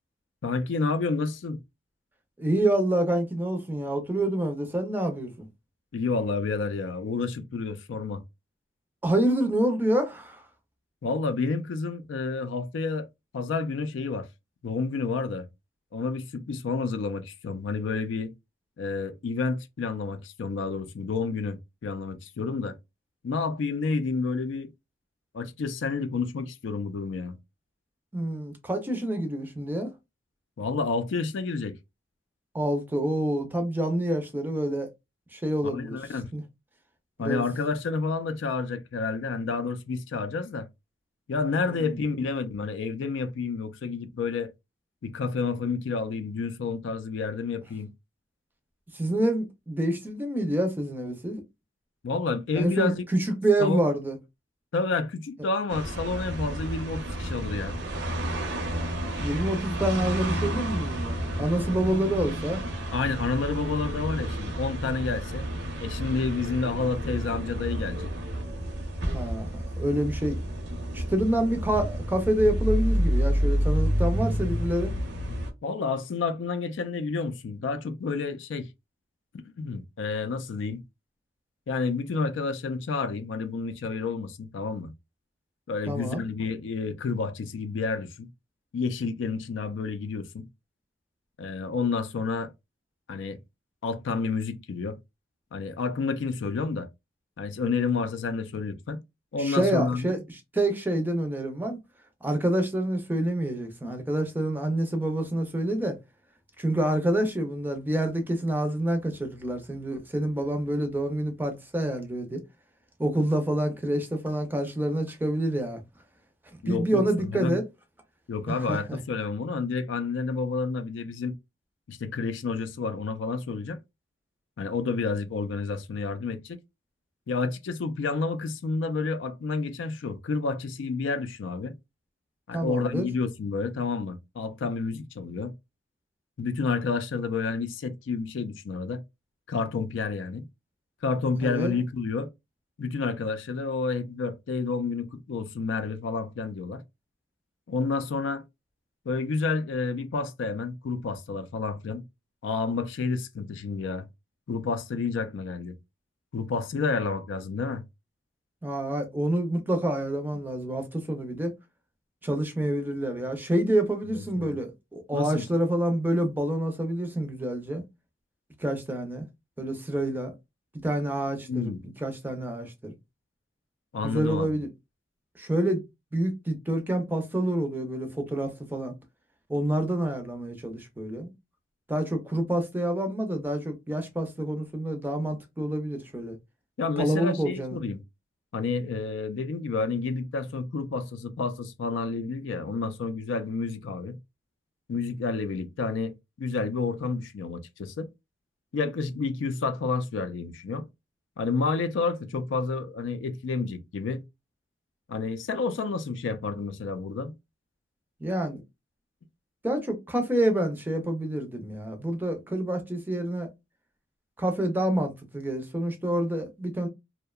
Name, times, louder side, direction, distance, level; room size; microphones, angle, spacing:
voice 1, 0.4-1.6 5.9-8.2 11.0-13.1 13.3-14.3 14.6-15.5 15.9-18.3 18.8-22.7 23.2-24.7 25.3-27.4 30.6-31.8 35.6-36.3 37.2-40.7 41.3-44.5 45.0-47.9 52.0-53.0 53.6-53.9 54.7-57.8 62.9-65.5 65.8-68.1 75.6-78.7 79.4-80.8 81.7-84.9 85.7-88.3 88.7-90.5 91.4-92.5 93.1-93.4 93.8-95.0 95.5-96.9 97.4-99.0 99.3-100.1 116.6-117.6 118.3-121.3 121.9-123.8 124.6-126.6 127.3-131.7 132.5-135.5 136.4-139.0 139.5-140.5 141.0-142.3 142.8-146.8 147.7-148.4 149.1-152.0 152.4-154.1 154.5-155.8 156.3-157.8 164.4-164.6 165.1-165.5 171.5-171.8 173.9-174.5 186.8-188.0 188.5-194.2 194.9-198.1 198.7-200.9 201.4-204.2 205.1-207.3, left 4 dB, 80° left, 0.4 m, -30 dB
voice 2, 2.4-5.5 9.0-10.4 28.1-29.9 32.5-34.9 35.3-36.0 36.3-36.4 37.2-37.4 41.7-42.0 48.9-51.4 52.5-54.2 59.2-62.6 69.1-70.4 70.9-74.9 85.9-86.2 99.4-100.2 100.5-101.8 102.2-106.0 106.6-112.4 113.0-115.8 116.7-117.6 118.5-119.0 132.5-133.1 141.4-141.7 158.6-161.5 162.2-167.8 168.6-169.3 169.6-170.3 170.8-171.7 172.0-172.9 174.0-174.7 175.4-175.8 176.1-178.9 179.5-181.3 181.9-186.4 187.0-187.8 208.2-208.6 209.6-213.5 214.4-216.9, right 1 dB, 10° right, 0.4 m, -27 dB
sound 1, 55.7-75.5, equal, 65° right, 0.7 m, -30 dB
2.7 x 2.1 x 2.2 m
head